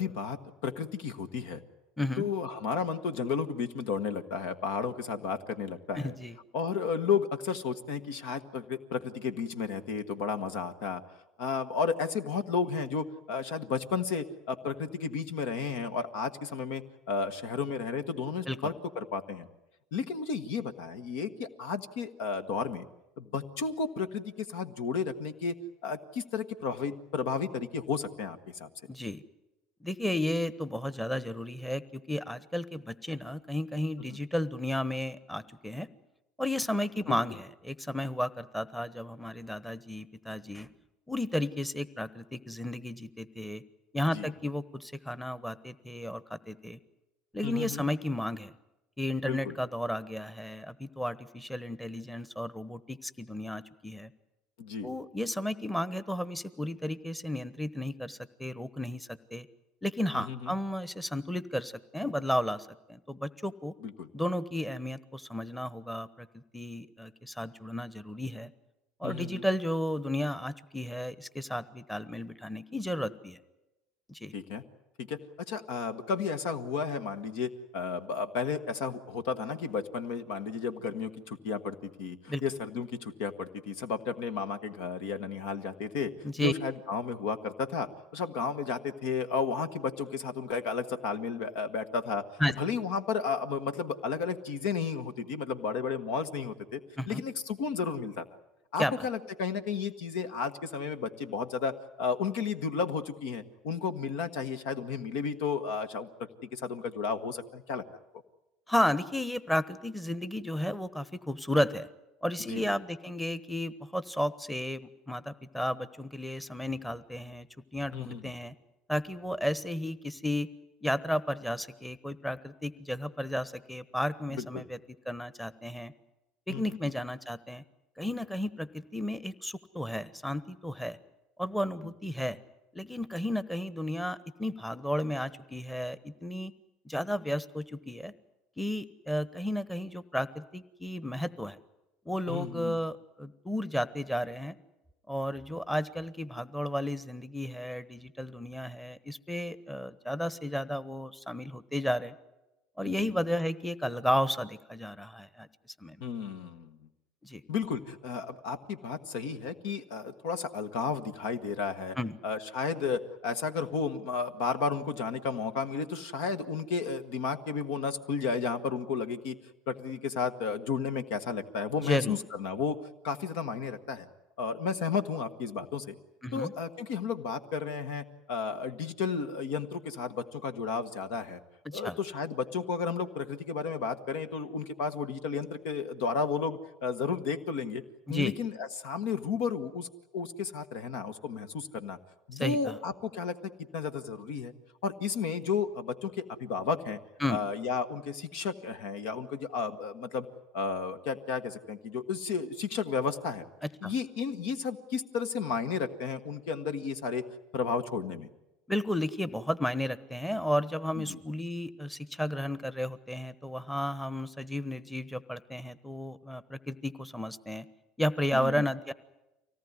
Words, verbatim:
कभी बात प्रकृति की होती है, हुँ, हुँ। तो हमारा मन तो जंगलों के बीच में दौड़ने लगता है, पहाड़ों के साथ बात करने लगता है जी। और अ, लोग अक्सर सोचते हैं कि शायद प्रकृ प्रकृति के बीच में रहते तो बड़ा मज़ा आता। अ, और ऐसे बहुत लोग हैं जो अ, शायद बचपन से अ, प्रकृति के बीच में रहे हैं और आज के समय में अ, शहरों में रह रहे हैं, तो दोनों में बिल्कुल। फ़र्क तो कर पाते हैं। लेकिन मुझे ये बताइए कि आज के अ, दौर में बच्चों को प्रकृति के साथ जोड़े रखने के अ, किस तरह के प्रभावी प्रभावी तरीके हो सकते हैं आपके हिसाब से? जी। देखिए, ये तो बहुत ज़्यादा ज़रूरी है क्योंकि आजकल के बच्चे ना कहीं-कहीं हुँ, हुँ। डिजिटल दुनिया में आ चुके हैं और ये समय की माँग है। एक समय हुआ करता था जब हमारे दादाजी, पिताजी पूरी तरीके से एक प्राकृतिक ज़िंदगी जीते थे। यहाँ जी। तक कि वो खुद से खाना उगाते थे और खाते थे। हुँ, लेकिन हुँ, ये हुँ। समय की माँग है कि इंटरनेट बिल्कुल। का दौर आ गया है। अभी तो आर्टिफ़िशियल इंटेलिजेंस और रोबोटिक्स की दुनिया आ चुकी है। जी। तो ये समय की माँग है तो हम इसे पूरी तरीके से नियंत्रित नहीं कर सकते, रोक नहीं सकते। लेकिन हुँ, हाँ, हुँ, हुँ। हम इसे संतुलित कर सकते हैं, बदलाव ला सकते हैं। तो बच्चों को बिल्कुल। दोनों की अहमियत को समझना होगा, प्रकृति अ, के साथ जुड़ना ज़रूरी है हुँ, और हुँ, हुँ। डिजिटल जो दुनिया आ चुकी है, इसके साथ भी तालमेल बिठाने की ज़रूरत भी है। जी। ठीक है, ठीक है। अच्छा अ, कभी ऐसा हुआ है मान लीजिए अ, ब पहले ऐसा हो होता था ना कि बचपन में मान लीजिए जब गर्मियों की छुट्टियाँ पड़ती थी या बिल्कुल। सर्दियों की छुट्टियाँ पड़ती थी, सब अपने-अपने मामा के घर या ननिहाल जाते थे, जी। जो शायद गाँव में हुआ करता था। तो सब गाँव में जाते थे और वहाँ के बच्चों के साथ उनका एक अलग-सा तालमेल बै अ, बैठता था। हाँ जी। भले ही वहाँ पर अ, ब मतलब अलग-अलग चीज़ें नहीं होती थी, मतलब बड़े-बड़े मॉल्स नहीं होते थे, हुँ, हुँ। लेकिन एक सुकून ज़रूर मिलता था। क्या आपको बात! क्या लगता है कहीं न कहीं ये चीज़ें आज के समय में बच्चे बहुत ज़्यादा अ, उनके लिए दुर्लभ हो चुकी हैं? उनको मिलना चाहिए, शायद उन्हें मिले भी तो अ, शा प्रकृति के साथ उनका जुड़ाव हो सकता है, क्या लगता है आपको? हाँ, देखिए ये प्राकृतिक ज़िंदगी जो है वो काफ़ी खूबसूरत है और इसीलिए जी। आप देखेंगे कि बहुत शौक से माता-पिता बच्चों के लिए समय निकालते हैं, छुट्टियाँ हुँ, हुँ, ढूँढते हुँ। हैं, ताकि वो ऐसे ही किसी यात्रा पर जा सके, कोई प्राकृतिक जगह पर जा सके, पार्क में समय बिल्कुल। व्यतीत करना चाहते हैं, हुँ, पिकनिक हुँ, में हुँ। जाना चाहते हैं। कहीं न कहीं प्रकृति में एक सुख तो है, शांति तो है और वो अनुभूति है, लेकिन कहीं न कहीं दुनिया इतनी भाग-दौड़ में आ चुकी है, इतनी ज़्यादा व्यस्त हो चुकी है कि अ, कहीं न कहीं जो प्राकृतिक की महत्व है, वो हुँ, लोग हुँ। अ, दूर जाते जा रहे हैं और जो आजकल की भागदौड़ वाली ज़िंदगी है, डिजिटल दुनिया है, इस पे अ, ज़्यादा से ज़्यादा वो शामिल होते जा रहे हैं और यही जी। वजह है कि एक अलगाव-सा देखा जा रहा है आज के समय में। हुँ। जी। बिल्कुल अ, अब आपकी बात सही है कि अ, थोड़ा-सा अलगाव दिखाई दे रहा है। हुँ, अ, शायद ऐसा अगर हो म बार-बार उनको जाने का मौका मिले तो शायद उनके अ, दिमाग के भी वो नस खुल जाए जहाँ पर उनको लगे कि प्रकृति के साथ अ, जुड़ने में कैसा लगता है, वो ज़रूर। महसूस करना, वो काफ़ी ज़्यादा मायने रखता है। और मैं सहमत हूँ आपकी इस बातों से। हुँ, तो हुँ। अ, क्योंकि हम लोग बात कर रहे हैं अ, डिजिटल यंत्रों के साथ बच्चों का जुड़ाव ज़्यादा है। अ, अच्छा। तो शायद बच्चों को अगर हम लोग प्रकृति के बारे में बात करें तो उनके पास वो डिजिटल यंत्र के द्वारा वो लोग अ, ज़रूर देख तो लेंगे, जी, लेकिन अ, सामने रूबरू उस उसके साथ रहना, उसको महसूस करना, सही वो कहा। आपको क्या लगता है कितना ज़्यादा ज़रूरी है? और इसमें जो अ, बच्चों के अभिभावक हैं हुँ, अ, या उनके शिक्षक हैं या उनके जो अ, ब मतलब अ, क्या क्या कह सकते हैं कि जो शि शिक्षक व्यवस्था है, अच्छा। ये इन ये सब किस तरह से मायने रखते हैं उनके अंदर ये सारे प्रभाव छोड़ने में? बिल्कुल, देखिए बहुत मायने रखते हैं और जब हम जी। स्कूली अ, शिक्षा ग्रहण कर रहे होते हैं, तो वहाँ हम सजीव-निर्जीव जब पढ़ते हैं, तो अ, प्रकृति को समझते हैं या हुँ, हुँ, पर्यावरण हुँ। अध्ययन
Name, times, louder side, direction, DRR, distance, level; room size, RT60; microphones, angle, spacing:
voice 1, 0.0-1.6 2.2-6.1 6.5-11.0 11.4-16.8 17.1-19.5 19.9-22.8 23.2-25.5 25.8-28.7 37.1-37.2 44.1-44.3 47.4-47.8 49.2-49.5 54.6-54.9 60.1-60.5 63.8-64.1 69.0-69.4 74.3-74.6 75.0-75.2 75.5-86.1 86.4-92.2 92.6-96.8 97.1-98.2 98.7-106.1 106.5-107.8 112.5-112.6 117.9-118.3 124.3-124.6 126.5-126.6 142.3-142.8 152.8-153.1 156.0-156.8 157.5-161.9 162.2-169.4 169.7-172.8 173.0-174.1 174.4-176.0 176.3-181.4 181.7-187.8 188.1-189.9 190.1-192.0 192.3-193.4 193.7-194.5 194.8-197.0 197.3-200.3 200.5-203.4 203.8-207.2 207.5-208.3 211.0-211.2 218.3-218.6, left 5 dB, 70° left, 11 dB, 1.3 m, -33 dB
voice 2, 2.0-2.3 5.9-6.3 18.5-18.7 28.9-29.2 29.8-35.9 36.4-40.7 41.1-43.6 43.9-46.8 47.3-48.5 49.0-54.1 54.8-59.5 59.8-63.7 64.1-68.5 69.0-73.4 74.1-74.3 82.3-82.4 86.2-86.5 92.4-92.5 97.0-97.2 98.8-99.1 108.7-111.9 112.2-117.5 117.7-118.5 118.9-120.5 120.8-124.8 125.1-125.9 126.5-127.6 128.0-131.0 131.4-132.4 132.7-136.5 136.8-138.1 138.6-141.6 142.1-144.6 145.1-152.1 152.8-155.5 155.8-156.0 157.2-157.4 162.0-162.2 171.8-172.2 176.2-176.5 181.6-182.0 188.1-188.3 192.3-192.8 197.2-197.4 203.6-203.9 208.7-217.7 218.0-218.9, left 1 dB, 5° left, 14 dB, 1.1 m, -33 dB
24.5 x 18.0 x 9.7 m, 0.99 s
hypercardioid pair, 80°, 0 cm